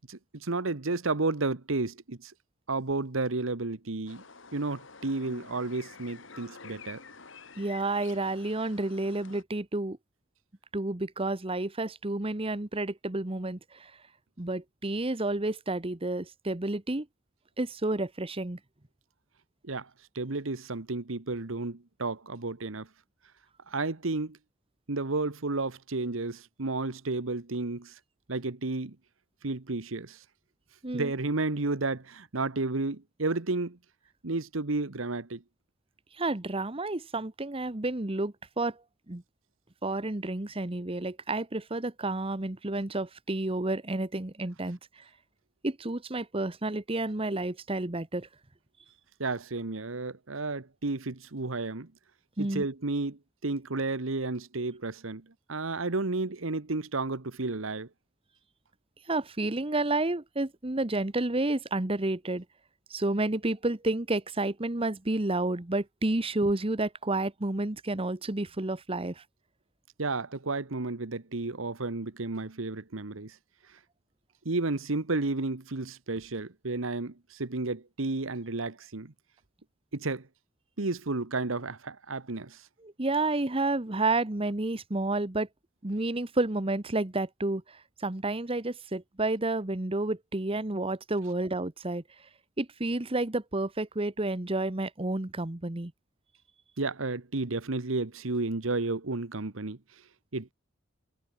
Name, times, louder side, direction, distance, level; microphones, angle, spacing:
voice 1, 0.1-2.3 2.7-4.2 4.5-7.0 19.6-19.9 20.1-22.9 23.7-24.4 24.9-27.9 28.3-29.0 29.4-30.2 30.9-33.8 34.2-35.4 49.2-51.9 52.4-57.9 70.0-73.4 74.4-79.1 79.9-80.3 80.8-82.6 96.8-99.8 100.3-100.5, right 3 dB, 85° right, 1.3 m, -32 dB
sound 1, 4.1-9.4, left 5 dB, 65° left, 2.8 m, -49 dB
voice 2, 7.6-10.0 10.7-13.9 14.4-17.1 17.6-18.6 30.8-31.1 36.2-38.8 39.1-39.2 39.8-45.0 45.6-48.3 52.4-52.6 59.1-62.4 62.9-69.2 82.8-85.5 85.8-92.0 92.6-95.9, right 2 dB, 30° right, 1.2 m, -30 dB
head